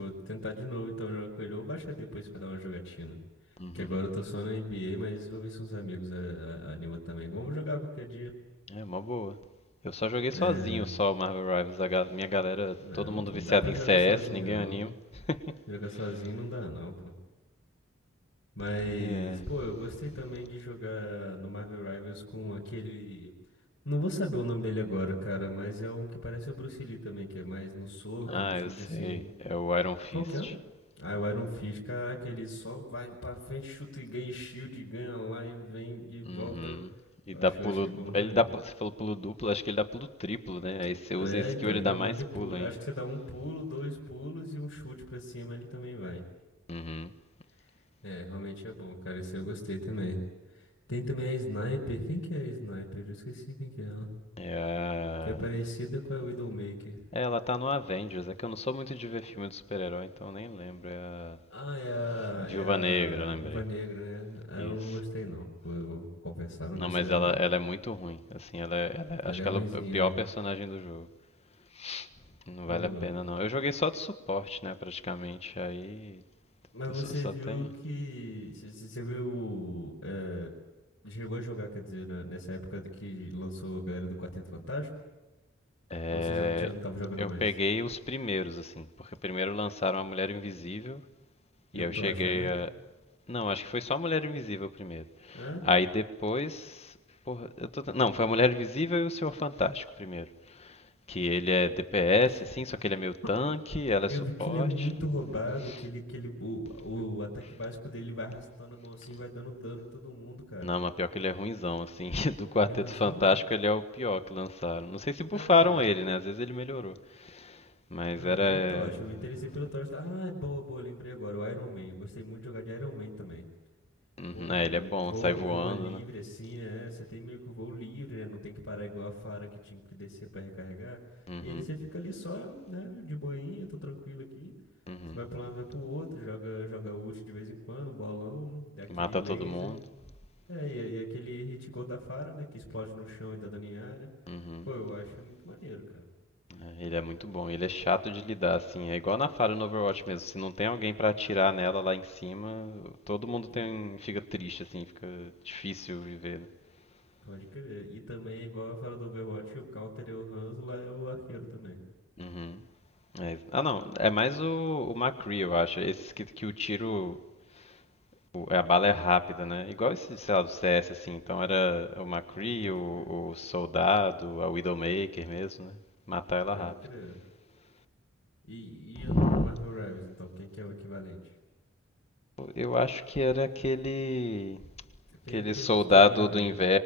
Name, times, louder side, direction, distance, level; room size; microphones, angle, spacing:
voice 1, 0.0-3.2 3.7-8.4 10.3-10.9 12.8-14.8 15.7-17.1 18.5-23.3 23.8-29.2 30.1-30.5 31.0-36.8 37.3-38.4 41.1-46.2 48.0-50.2 50.5-54.1 55.2-57.0 61.5-67.4 69.2-70.1 72.7-73.1 76.7-80.5 81.0-84.9 86.1-87.4 91.7-92.5 95.3-95.6 104.1-110.7 112.6-113.4 115.3-115.8 118.1-123.5 124.3-131.0 131.4-134.5 135.1-139.7 140.5-144.1 144.6-146.0 153.5-153.7 157.2-161.8 172.3-173.1 176.5-177.2 178.4-181.2 185.2-186.5, left 1 dB, 75° left, 5.0 m, -37 dB
voice 2, 3.6-3.9 8.7-9.3 9.8-14.9 15.3-15.4 19.0-19.4 28.3-30.2 36.3-36.9 37.3-42.7 46.7-47.1 54.4-55.4 57.1-61.4 62.5-63.6 64.6-64.8 66.8-71.1 71.7-72.1 72.5-76.2 77.2-77.7 85.9-86.7 87.2-91.0 91.7-92.7 93.3-96.9 97.3-100.8 101.1-104.7 110.6-117.6 117.9-119.2 124.2-126.0 131.3-131.6 134.9-135.2 138.9-139.8 144.3-144.7 146.5-156.5 162.2-162.6 163.1-167.2 167.5-167.8 168.3-175.8 176.1-176.7 179.0-179.5 182.4-184.6 185.3-186.8, left 3 dB, 35° left, 1.5 m, -30 dB
25.0 x 25.0 x 8.9 m
head